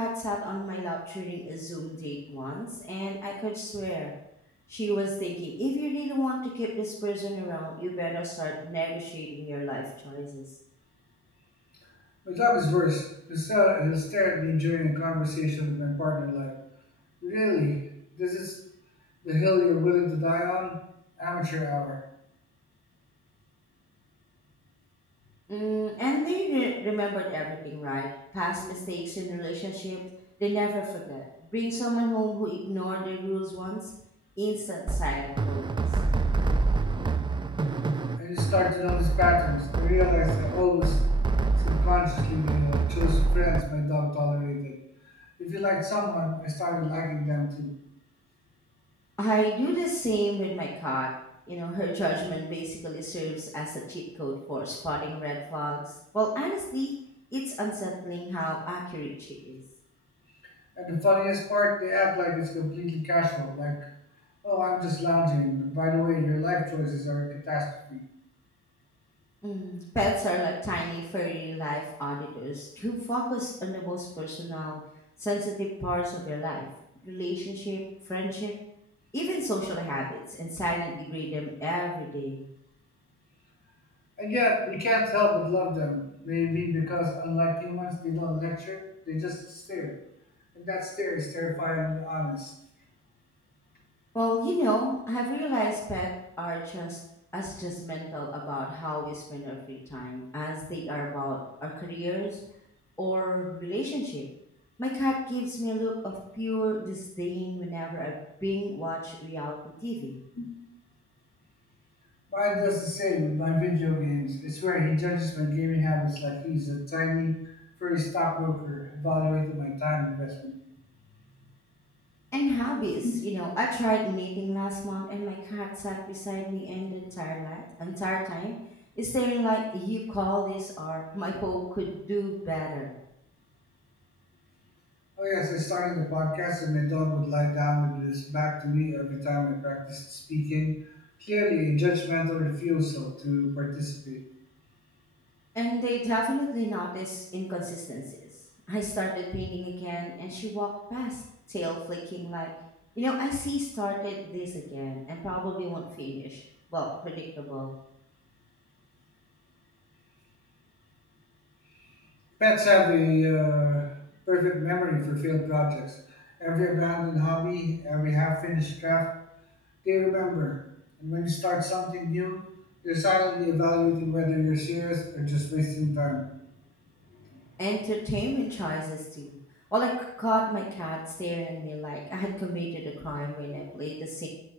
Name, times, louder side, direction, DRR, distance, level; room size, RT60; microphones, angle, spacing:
voice 1, 0.0-4.1 4.7-10.4 25.5-30.0 30.4-33.9 34.4-35.6 49.2-51.1 51.5-57.0 57.3-59.6 69.4-74.8 75.2-76.7 77.0-78.5 79.1-82.4 94.1-96.1 96.4-97.0 97.3-102.4 103.0-104.3 104.8-110.2 122.3-128.6 129.0-132.9 145.5-148.2 148.7-151.2 151.5-152.5 153.0-156.4 156.7-157.7 177.6-179.4 179.7-179.9 180.2-184.3, equal, 10° left, -5 dB, 2.2 m, -31 dB
voice 2, 12.2-16.5 17.2-17.8 18.1-18.6 19.2-20.8 21.2-22.0 38.2-41.0 41.6-44.8 45.4-47.7 60.8-63.8 64.4-68.0 84.2-89.9 90.5-92.5 110.4-110.5 112.3-117.5 117.8-120.5 123.0-123.1 135.2-140.7 141.2-144.2 162.4-163.9 164.3-166.0 166.4-169.1 169.8-170.6 171.0-172.4 172.8-176.2, left 2 dB, 30° left, -3 dB, 2.8 m, -27 dB
sound 1, 34.9-43.6, right 3 dB, 15° right, 0.4 m, -26 dB
9.8 x 4.7 x 4.6 m, 0.77 s
cardioid pair, 90°, 30 cm